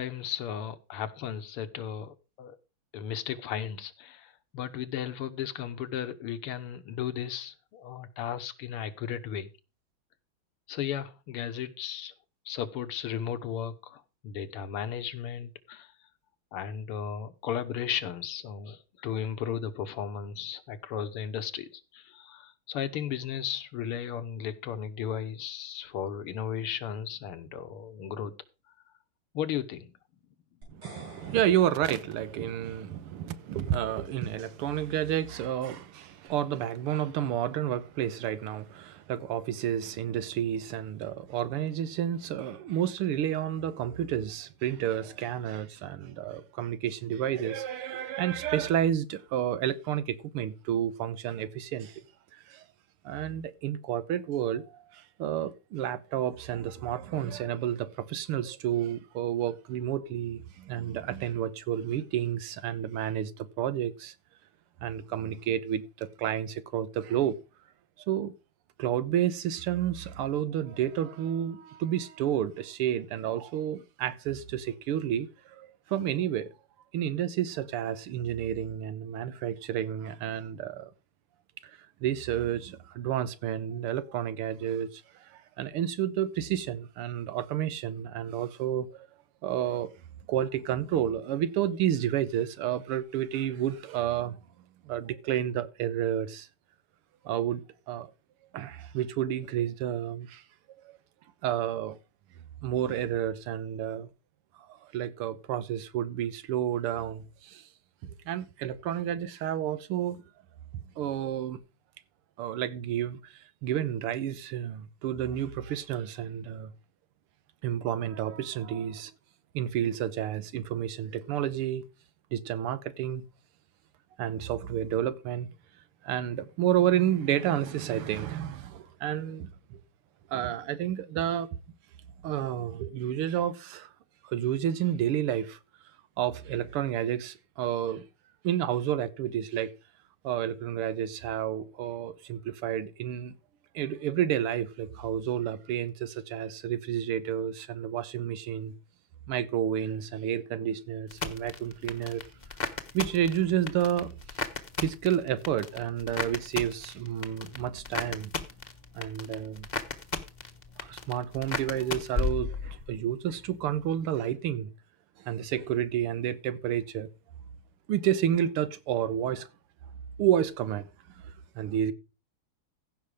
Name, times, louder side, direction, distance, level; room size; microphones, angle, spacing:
voice 1, 0.0-2.6 2.9-9.5 10.7-12.1 12.5-15.9 16.5-28.3 29.3-29.9 30.7-30.8, left 9 dB, 85° left, 2.0 m, -35 dB
sound 1, 30.6-32.9, equal, 70° right, 8.6 m, -51 dB
voice 2, 30.7-52.0 52.3-52.6 53.0-64.1 64.8-67.4 68.1-68.3 68.8-76.5 76.9-80.9 81.6-89.1 89.4-89.9 90.3-94.4 94.8-96.5 97.2-98.1 98.5-100.4 100.8-101.0 101.4-102.0 102.6-104.1 104.5-107.7 108.0-110.2 111.0-111.6 112.4-116.7 117.6-119.1 119.5-121.9 122.3-123.2 124.2-125.5 126.0-129.8 130.3-131.5 132.2-133.9 134.2-135.6 136.2-138.0 138.4-139.7 140.2-143.3 143.7-148.7 149.3-152.3 152.9-154.4 154.8-158.3 158.9-159.7 160.8-164.7 165.2-167.1 167.9-169.5 170.2-170.9 171.2-171.9, right 10 dB, 90° right, 1.8 m, -30 dB
sound 2, 151.1-163.0 163.3-163.9, left 4 dB, 30° left, 0.9 m, -36 dB
15.5 x 6.0 x 4.8 m
omnidirectional pair, 2.4 m